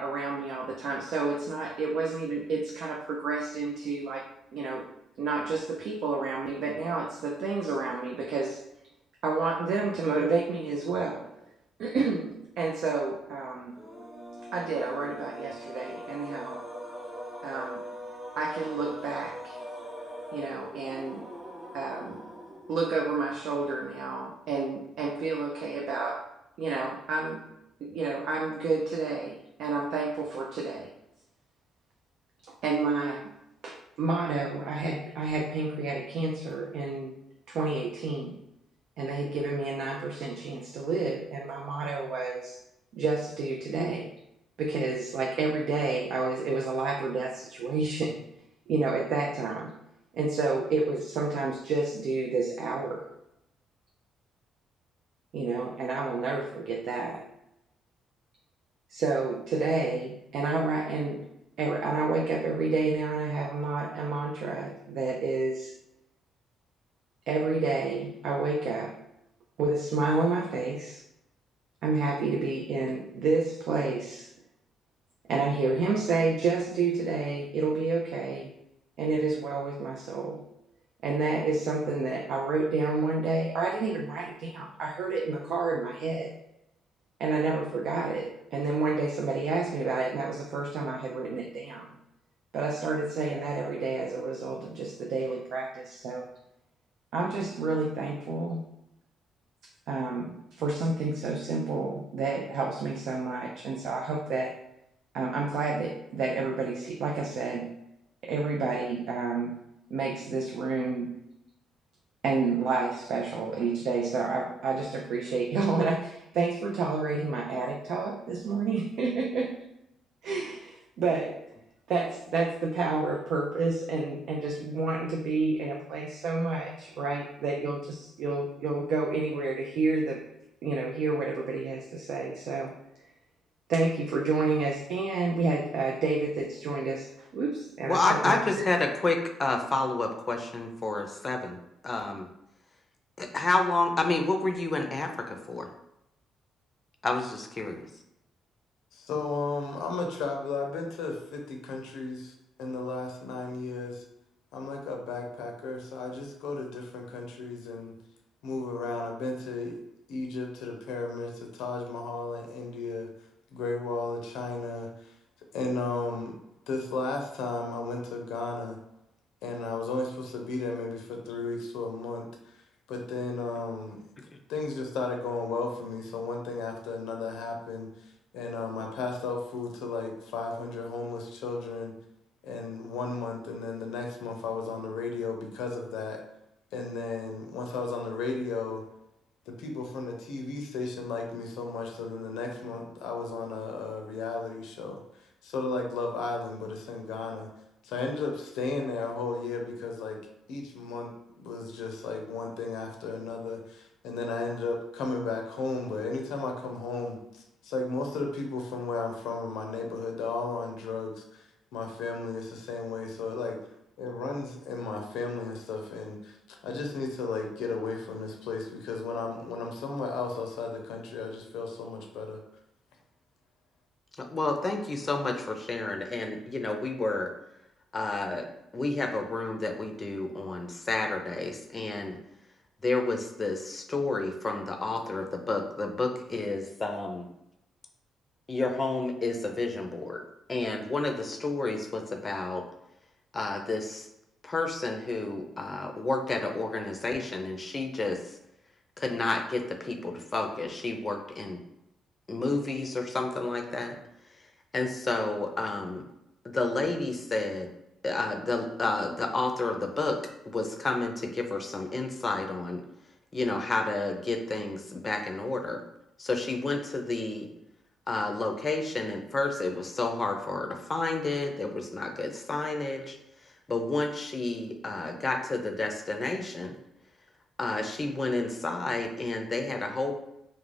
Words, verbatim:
around me all the time. So it's not, it wasn't even, it's kind of progressed into like, you know, not just the people around me, but now it's the things around me, because I want them to motivate me as well. And so um, I did, I wrote about yesterday and how um, I can look back, you know, and um, look over my shoulder now and, and feel okay about, you know, I'm, you know, I'm good today and I'm thankful for today. And my motto, I had, I had pancreatic cancer in twenty eighteen, and they had given me a nine percent chance to live. And my motto was just do today, because like every day I was, it was a life or death situation, you know, at that time. And so it was sometimes just do this hour, you know, and I will never forget that. So today, and I write, and, and I wake up every day now and I have a, a mantra that is, every day I wake up with a smile on my face. I'm happy to be in this place. And I hear him say, just do today, it'll be okay. And it is well with my soul. And that is something that I wrote down one day, or I didn't even write it down. I heard it in the car in my head, and I never forgot it. And then one day somebody asked me about it, and that was the first time I had written it down. But I started saying that every day as a result of just the daily practice. So I'm just really thankful um, for something so simple that helps me so much. And so I hope that, um, I'm glad that, that everybody's, like I said, everybody um, makes this room and life special each day. So I, I just appreciate y'all. And I, thanks for tolerating my addict talk this morning. But that's that's the power of purpose, and, and just wanting to be in a place so much, right, that you'll just you'll you'll go anywhere to hear the you know hear what everybody has to say. So thank you for joining us. And we had uh, David that's joined us. Whoops. Well, I, I just had a quick uh, follow-up question for Seven. Um, how long, I mean, what were you in Africa for? I was just curious. So, um, I'm a traveler. I've been to fifty countries in the last nine years. I'm like a backpacker, so I just go to different countries and move around. I've been to Egypt, to the pyramids, to Taj Mahal in India, Great Wall of China, and um, this last time I went to Ghana, and I was only supposed to be there maybe for three weeks to a month, but then um, things just started going well for me, so one thing after another happened, and um, I passed out food to like five hundred homeless children in one month, and then the next month I was on the radio because of that, and then once I was on the radio, the people from the T V station liked me so much, so then the next month I was on a, a reality show. Sort of like Love Island, but it's in Ghana. So I ended up staying there a whole year because like each month was just like one thing after another. And then I ended up coming back home. But anytime I come home, it's like most of the people from where I'm from in my neighborhood, they're all on drugs. My family is the same way. So it like, it runs in my family and stuff. And I just need to like get away from this place, because when I'm, when I'm somewhere else outside the country, I just feel so much better. Well, thank you so much for sharing. And, you know, we were, uh, we have a room that we do on Saturdays, and there was this story from the author of the book. The book is um, Your Home is a Vision Board. And one of the stories was about uh, this person who uh, worked at an organization, and she just could not get the people to focus. She worked in movies or something like that. And so um, the lady said, uh, the uh, the author of the book was coming to give her some insight on, you know, how to get things back in order. So she went to the uh, location, and first it was so hard for her to find it. There was not good signage. But once she uh, got to the destination, uh, she went inside, and they had a whole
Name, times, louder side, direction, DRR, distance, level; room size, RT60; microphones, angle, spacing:
voice 1, 0.0-4.3 4.5-4.9 5.2-8.6 9.2-11.3 11.8-13.8 14.5-16.7 17.4-17.9 18.4-19.6 20.3-21.3 21.7-22.3 22.7-26.3 26.6-27.5 27.8-30.9 32.4-33.3 33.6-37.1 37.5-38.4 39.0-42.6 42.9-44.1 44.6-48.2 48.7-49.8 50.1-53.1 55.3-57.3 58.9-61.3 61.6-65.7 67.3-69.0 69.6-71.0 71.8-74.3 75.3-78.5 79.0-80.5 81.0-86.3 87.2-92.0 92.5-96.3 97.1-98.6 99.9-104.5 105.1-107.8 108.2-109.6 109.9-111.2 112.2-119.6 120.2-121.5 121.9-130.2 130.6-132.8 133.7-138.6, right 3 dB, 75° right, 0 dB, 0.3 m, -30 dB
sound 1, 13.7-23.1, equal, 15° right, 0.7 m, -42 dB
voice 2, 137.9-141.6 141.8-142.3 143.2-145.7 147.0-147.9 224.2-227.3 227.9-228.5 228.7-232.2 232.8-237.3 238.5-240.2 240.5-242.6 243.3-244.1 244.4-248.3 249.0-251.6 252.3-254.0 254.7-256.0 256.4-257.7 258.0-260.2 260.5-262.8 263.3-265.8 266.2-267.5 268.1-273.2 273.7-276.8 277.6-280.1, left 2 dB, 30° left, 4 dB, 0.4 m, -30 dB
voice 3, 148.9-152.3 152.6-154.0 154.5-157.9 158.4-159.8 160.1-163.1 163.5-165.1 165.5-166.4 166.7-168.8 169.4-172.6 172.9-174.0 174.5-181.9 182.4-186.2 186.7-188.8 189.5-197.5 197.8-200.2 200.5-211.5 211.7-213.6 214.0-222.4, left 3 dB, 90° left, 3 dB, 0.4 m, -34 dB
2.4 x 2.0 x 3.2 m, 0.84 s
cardioid pair, 90°, 0 cm